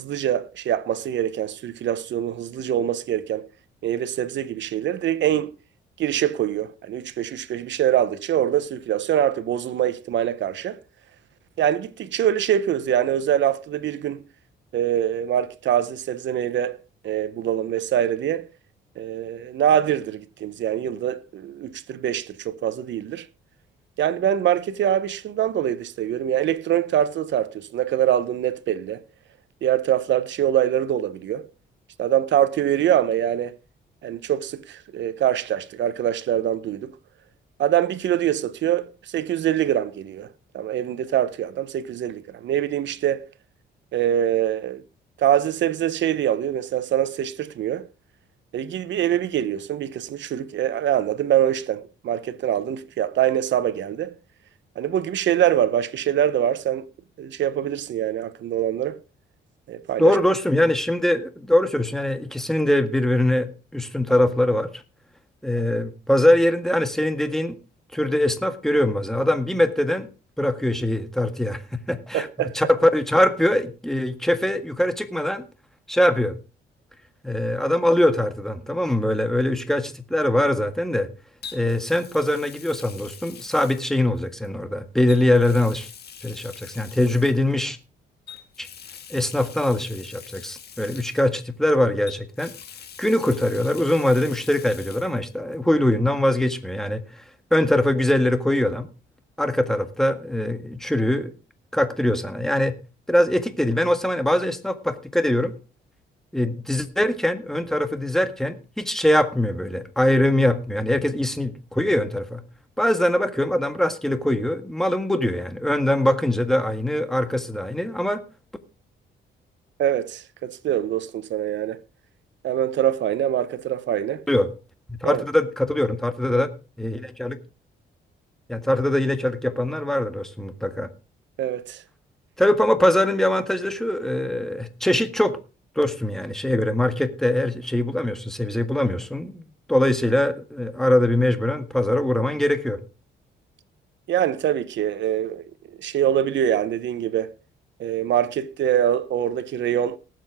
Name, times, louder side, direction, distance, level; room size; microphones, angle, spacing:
voice 1, 0.0-3.5 3.8-5.5 6.0-10.8 11.6-14.2 14.7-16.8 17.0-18.5 19.0-23.3 24.0-29.0 29.6-31.5 32.0-33.6 34.0-36.9 37.6-40.3 40.5-43.3 43.9-44.8 45.2-47.9 48.5-54.1 54.8-56.9 57.2-59.0 59.7-60.2 72.1-72.5 119.8-121.8 122.4-124.2 125.0-125.2 131.4-131.8 144.1-145.4 145.8-147.3 147.8-150.0, right 10 dB, 65° right, 0.9 m, -24 dB
voice 2, 60.0-64.8 65.4-67.6 67.9-70.1 70.4-75.4 75.9-76.4 77.2-81.1 81.5-85.9 86.2-87.8 88.6-88.7 89.1-92.5 93.0-97.0 97.5-98.9 99.4-101.3 101.7-102.8 103.1-105.5 106.3-112.4 112.8-118.2 124.3-124.5 124.9-126.5 126.8-127.4 128.5-130.9 132.4-135.4 135.8-139.4 139.7-142.8, left 1 dB, ahead, 1.7 m, -22 dB
Water tap faucet, 78.5-78.7 81.4-84.5 85.0-87.5 88.3-91.7 92.1-95.2 95.5-95.6 97.2-97.3, left 7 dB, 55° left, 1.6 m, -44 dB
19.0 x 7.7 x 3.5 m
cardioid pair, 90°, 20 cm